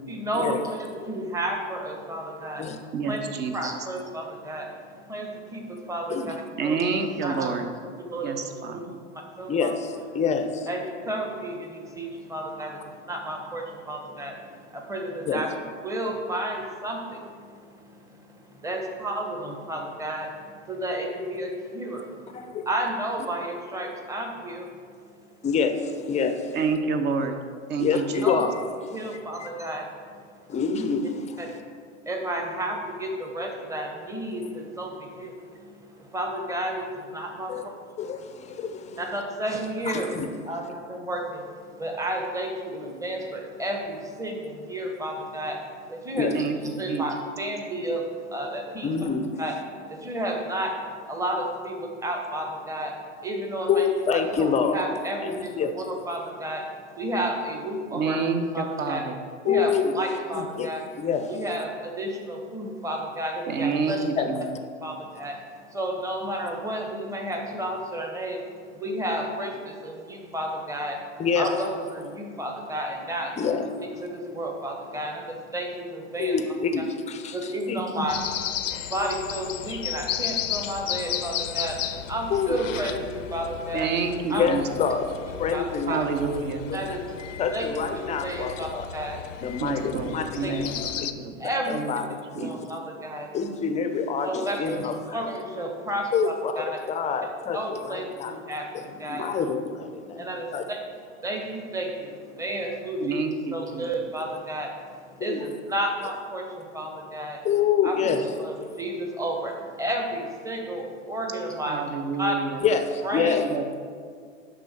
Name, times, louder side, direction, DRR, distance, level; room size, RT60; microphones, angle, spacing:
voice 1, 0.1-2.7 3.1-3.2 3.5-6.8 7.2-7.5 8.1-8.8 9.1-9.7 10.7-15.5 15.8-22.2 22.7-24.7 28.2-28.4 28.9-29.9 31.4-31.5 32.1-37.7 39.0-40.2 40.5-46.3 46.8-48.9 49.4-52.9 53.2-56.7 56.9-58.2 58.5-59.0 59.4-60.8 61.3-64.0 64.8-65.4 65.7-68.4 68.7-71.0 71.4-73.3 74.0-76.3 77.3-78.2 78.8-81.8 82.1-83.9 84.3-84.5 85.5-86.0 86.7-87.0 87.5-87.7 88.2-89.2 90.4-90.5 91.4-91.8 92.4-93.3 94.2-94.8 95.1-96.8 97.5-99.3 100.2-100.8 101.2-103.2 103.5-107.4 107.8-108.2 108.4-111.8 112.1-112.4 113.0-113.4, right 1 dB, 10° right, 1 dB, 1.2 m, -32 dB
voice 2, 2.9-3.6 6.6-7.7 8.2-9.0 26.5-27.4 27.7-28.3 46.3-46.5 46.9-47.1 57.9-59.2 63.5-64.4 83.7-84.6 85.9-86.7 89.6-90.6 91.0-91.3 91.7-91.9 92.3-92.5 103.0-103.9 111.7-112.6 113.4-113.7, right 5 dB, 25° right, 7 dB, 0.9 m, -28 dB
voice 3, 9.5-10.7 15.3-15.4 22.3-22.7 25.4-26.6 27.8-29.0 29.4-29.5 30.5-31.6 37.5-37.6 38.0-39.2 39.9-40.3 46.2-46.4 48.8-49.4 53.7-54.8 55.2-55.7 59.4-60.0 60.3-61.3 64.2-64.4 71.2-71.5 73.4-74.0 76.2-77.8 82.3-82.6 84.3-88.9 89.4-90.9 91.7-92.1 92.3-92.5 93.3-95.3 96.1-98.3 98.7-100.2 100.5-100.6 105.2-105.5 107.4-108.3 112.6-113.5, left 6 dB, 20° left, 7 dB, 0.7 m, -27 dB
sound 1, 78.1-91.1, left 10 dB, 75° left, 0.7 m, -34 dB
11.5 x 3.8 x 6.4 m, 2.1 s
hypercardioid pair, 100°, 38 cm